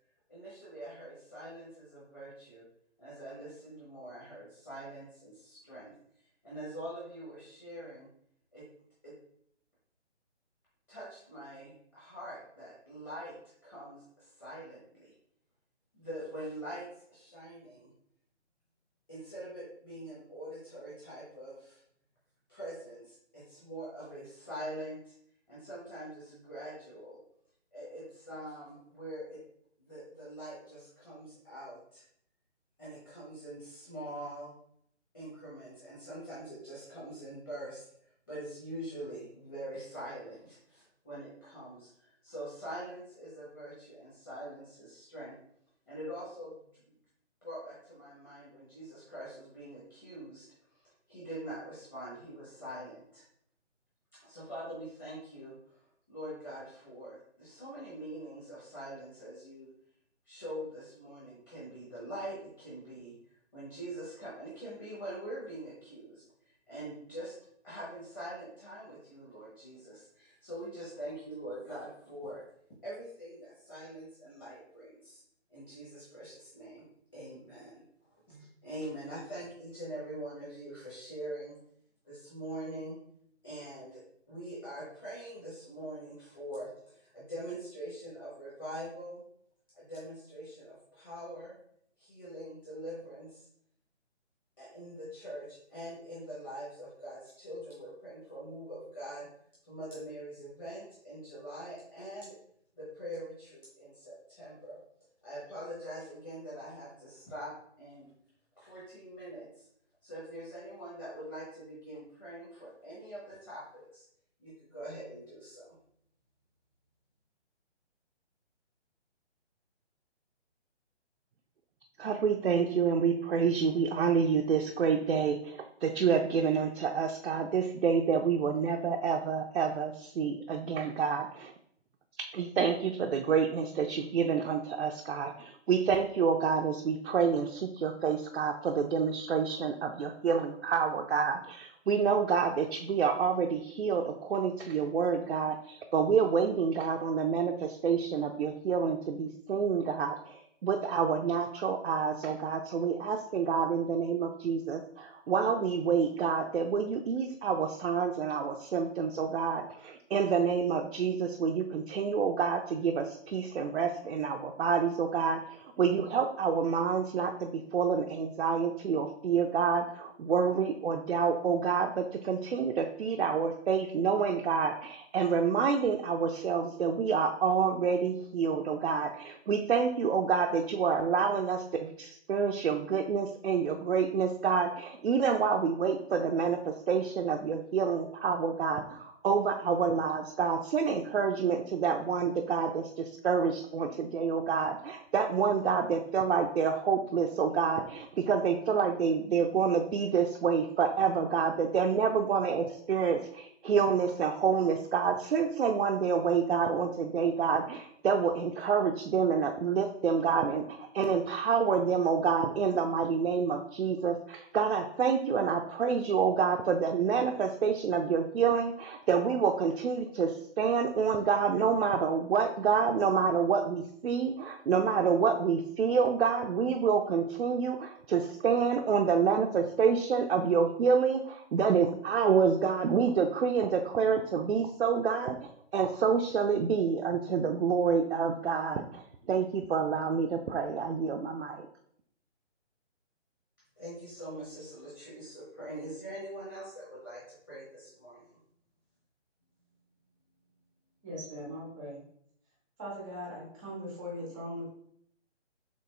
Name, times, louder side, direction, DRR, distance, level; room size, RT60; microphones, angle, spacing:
voice 1, 0.3-2.6 3.0-8.1 8.5-8.6 9.0-9.1 10.9-13.3 13.6-15.1 15.9-16.8 17.1-17.9 19.1-21.8 22.5-25.1 25.5-27.2 27.7-29.4 29.8-32.0 32.8-34.5 35.1-37.8 38.3-45.4 45.9-46.9 47.4-50.5 50.8-53.2 54.2-55.8 56.1-59.7 60.3-67.3 67.6-72.4 72.8-75.2 75.5-76.9 77.1-77.8 78.3-81.6 82.0-83.0 83.4-84.0 84.3-89.2 89.8-91.5 92.0-93.5 94.6-99.3 99.6-102.4 102.8-104.8 105.2-107.5 107.8-108.1 108.6-109.7 110.0-114.0 114.4-115.8 243.8-248.4, right 1 dB, 20° left, -10 dB, 1.0 m, -44 dB
voice 2, 122.0-131.5 132.3-241.7, right 6 dB, 65° right, 3 dB, 0.5 m, -28 dB
voice 3, 251.0-252.0 252.8-254.6, equal, 5° right, -5 dB, 0.5 m, -40 dB
6.7 x 2.5 x 2.3 m, 0.67 s
figure-of-eight pair, 160°, 35 cm